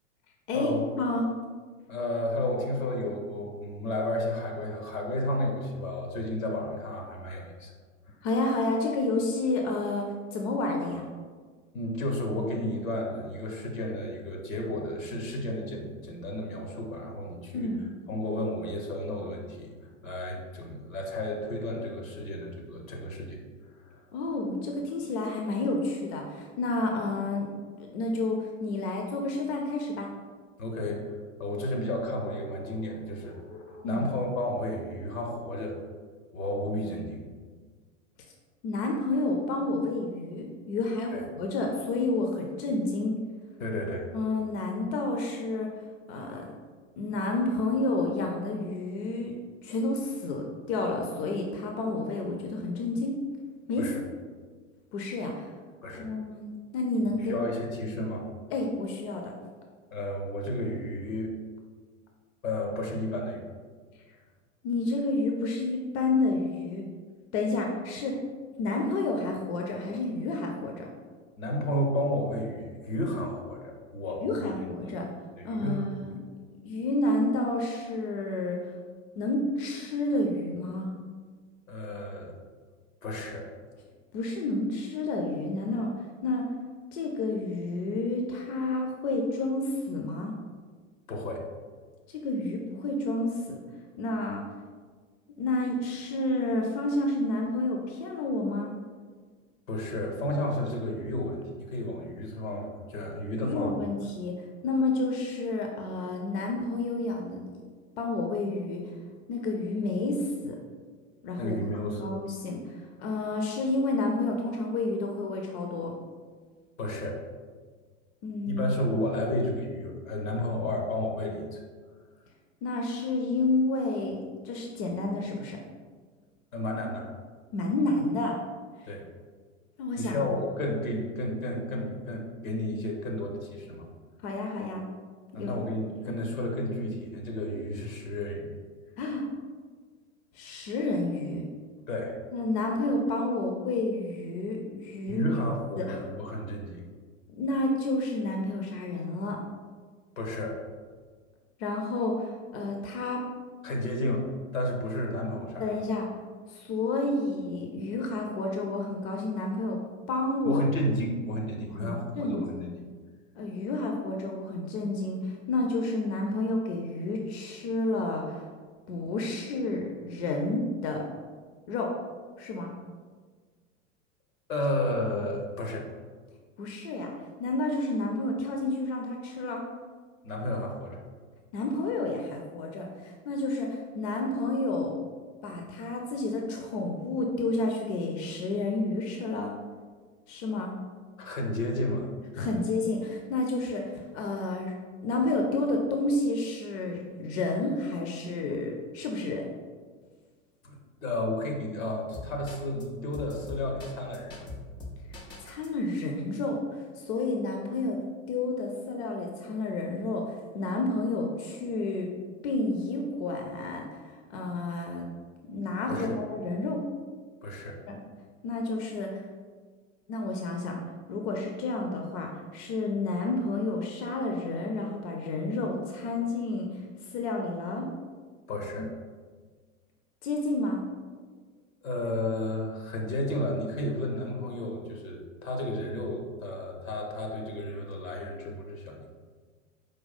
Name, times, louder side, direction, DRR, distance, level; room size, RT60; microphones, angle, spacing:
voice 1, 1.9-7.7 11.7-17.7 18.1-19.7 20.0-23.4 23.8-24.0 30.6-35.8 36.3-37.2 41.1-41.3 43.6-44.1 53.8-54.0 55.8-56.1 57.2-58.2 59.9-61.4 62.4-63.4 71.4-74.5 75.4-75.8 81.7-82.3 83.0-83.5 91.1-91.5 99.7-103.7 111.4-112.1 116.8-117.2 118.5-121.6 126.5-127.1 128.9-129.1 130.0-133.9 135.3-138.5 141.9-142.2 145.1-146.8 150.2-150.6 153.6-155.7 160.4-162.6 174.5-175.9 180.2-181.0 191.2-192.1 200.6-204.5 215.9-216.2 217.4-217.8 228.5-228.9 231.8-239.1, left 1 dB, 80° left, 2 dB, 1.0 m, -32 dB
voice 2, 8.2-10.0 10.3-11.0 17.5-17.8 24.1-27.5 27.8-30.1 33.8-34.0 38.6-43.1 44.1-45.7 46.1-46.5 47.0-49.4 49.6-53.2 53.7-53.9 54.9-55.5 55.9-57.4 58.5-59.3 64.6-66.8 67.3-68.2 68.6-70.9 74.2-75.1 75.4-76.2 76.6-78.7 79.2-80.9 84.1-85.9 86.2-86.5 86.9-90.3 92.1-93.6 94.0-94.4 95.4-98.7 103.4-104.3 104.6-107.4 108.0-108.9 109.3-110.6 111.2-111.6 112.0-115.9 118.2-118.6 122.6-125.6 127.5-128.4 128.8-128.9 129.8-130.2 134.2-134.8 135.3-135.5 139.0-139.3 140.3-141.5 142.3-145.2 145.8-146.0 147.3-149.4 151.6-153.2 155.6-156.1 156.5-159.8 160.1-160.6 161.7-162.7 163.4-168.4 168.9-171.0 171.7-171.9 172.4-172.7 176.6-177.1 177.4-179.7 181.5-185.0 185.4-189.5 190.3-190.8 192.4-194.7 195.0-199.5 205.1-208.0 208.3-212.1 212.4-215.0 215.5-216.9 217.9-218.0 218.4-219.2 220.1-220.8 221.1-226.7 227.1-227.9 230.2-230.8, left 2 dB, 55° left, 2 dB, 0.7 m, -30 dB
sound 1, 202.1-202.8 203.1-205.7, left 3 dB, 15° left, 0.3 m, -41 dB
4.8 x 2.3 x 4.1 m, 1.5 s
hypercardioid pair, 95°, 40 cm